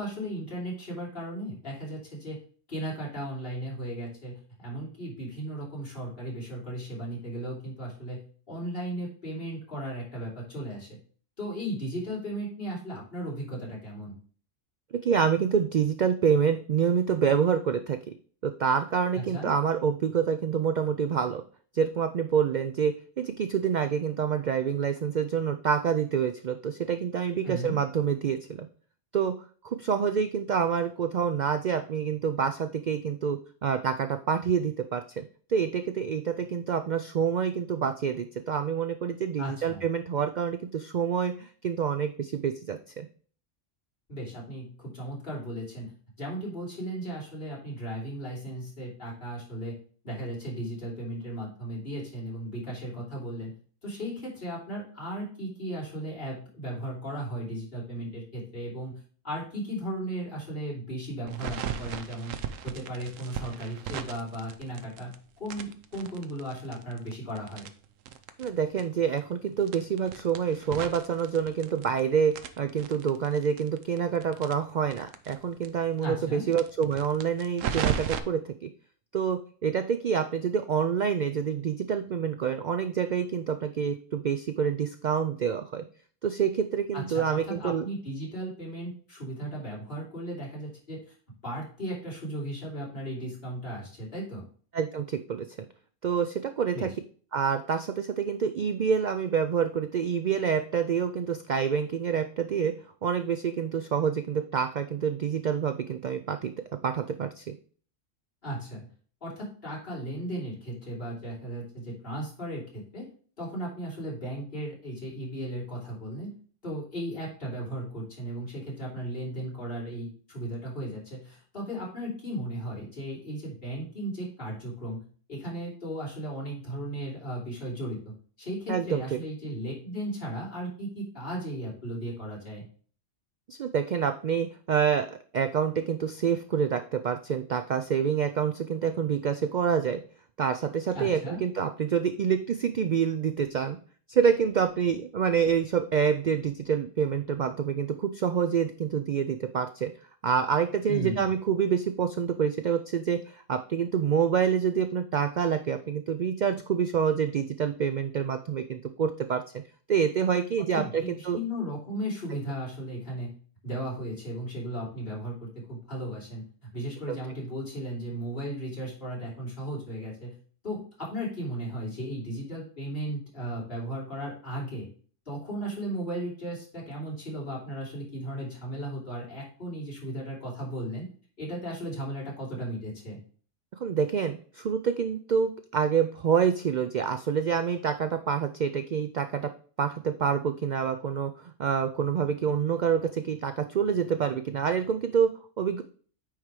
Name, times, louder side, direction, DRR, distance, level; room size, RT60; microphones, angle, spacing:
voice 1, 0.0-2.4 2.7-8.2 8.5-11.0 11.4-14.2 19.1-19.5 27.4-27.8 39.4-39.8 44.1-45.9 46.2-49.7 50.0-53.5 53.8-62.3 62.6-67.7 76.0-76.4 86.9-91.0 91.4-94.5 96.7-96.9 108.4-108.9 109.2-113.1 113.4-116.3 116.6-125.0 125.3-128.0 128.4-132.6 140.9-141.4 150.9-151.3 160.7-163.3 163.6-170.3 170.6-174.9 175.3-181.1 181.4-183.2, right 1 dB, 50° left, -6 dB, 3.3 m, -36 dB
voice 2, 15.0-18.0 18.4-21.4 21.7-28.7 29.1-29.3 29.6-43.1 68.4-78.7 79.1-85.8 86.2-87.8 94.7-95.7 96.0-96.9 97.3-102.7 103.0-106.5 106.8-107.6 128.7-129.2 133.5-140.0 140.4-143.8 144.1-149.9 150.2-159.4 159.9-161.4 167.1-167.2 183.8-189.5 189.8-195.8, right 7 dB, 70° right, 8 dB, 0.4 m, -27 dB
sound 1, 61.3-65.1 65.5-68.5 68.8-68.9 69.1-69.2 69.6-72.0 72.3-75.3 75.6-75.7 76.0-76.1 76.5-78.2, right 8 dB, 85° right, 1.0 m, -35 dB
9.2 x 3.2 x 4.7 m, 0.43 s
omnidirectional pair, 1.3 m